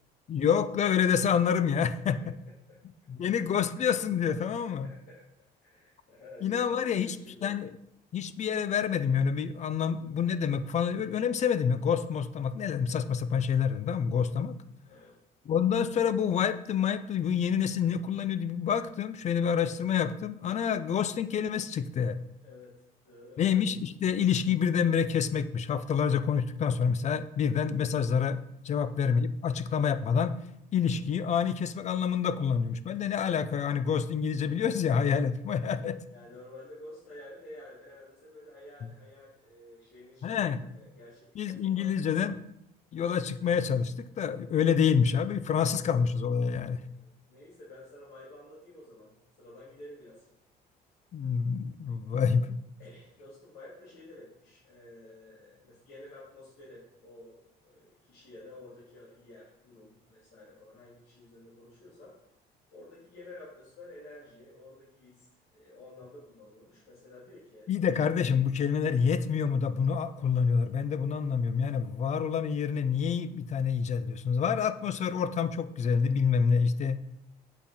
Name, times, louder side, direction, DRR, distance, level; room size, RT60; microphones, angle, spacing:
voice 1, 0.3-2.3 3.1-4.9 6.4-7.1 7.4-7.7 8.1-14.6 15.5-22.2 23.4-30.4 30.7-36.0 40.2-40.6 41.4-42.4 42.9-46.8 51.1-52.6 67.7-77.0, left 7 dB, 45° left, 14 dB, 0.5 m, -27 dB
voice 2, 4.6-7.5 14.9-15.1 22.4-22.7 23.0-23.4 28.7-28.9 36.1-42.1 46.9-50.3 52.8-62.2 62.7-67.7, left 1 dB, 75° left, -8 dB, 3.2 m, -51 dB
8.2 x 5.9 x 4.2 m, 0.80 s
cardioid pair, 110°, 17 cm